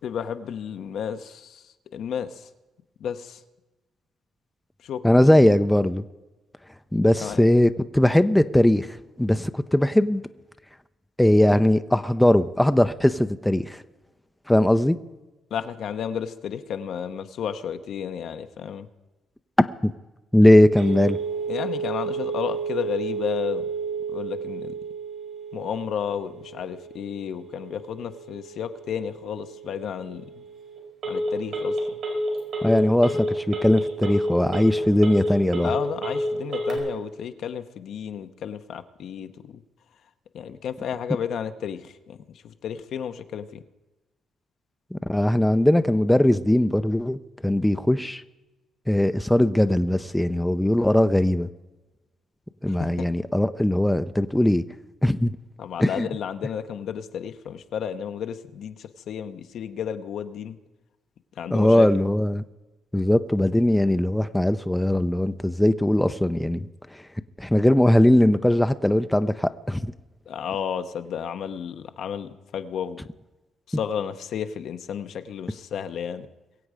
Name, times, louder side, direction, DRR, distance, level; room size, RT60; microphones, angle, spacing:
voice 1, 0.0-2.5 3.0-3.4 4.8-5.2 7.2-7.4 15.5-18.9 21.5-23.6 24.1-24.7 25.5-30.4 31.1-32.0 35.6-39.6 40.3-43.6 52.7-53.1 55.6-60.6 61.4-61.9 70.3-73.0 73.7-76.3, left 8 dB, 70° left, 8 dB, 0.9 m, -32 dB
voice 2, 5.0-6.0 6.9-8.9 9.2-10.2 11.2-13.8 14.5-15.0 19.8-19.9 20.3-21.2 32.6-35.7 44.9-48.2 48.9-51.5 52.6-54.6 55.0-55.3 55.8-56.1 61.5-62.4 62.9-66.7 67.4-69.8, left 1 dB, 5° left, 10 dB, 0.5 m, -20 dB
Telephone, 20.8-36.8, right 2 dB, 65° right, 4.7 m, -30 dB
22.5 x 7.9 x 4.9 m, 1.1 s
cardioid pair, 80°, 0 cm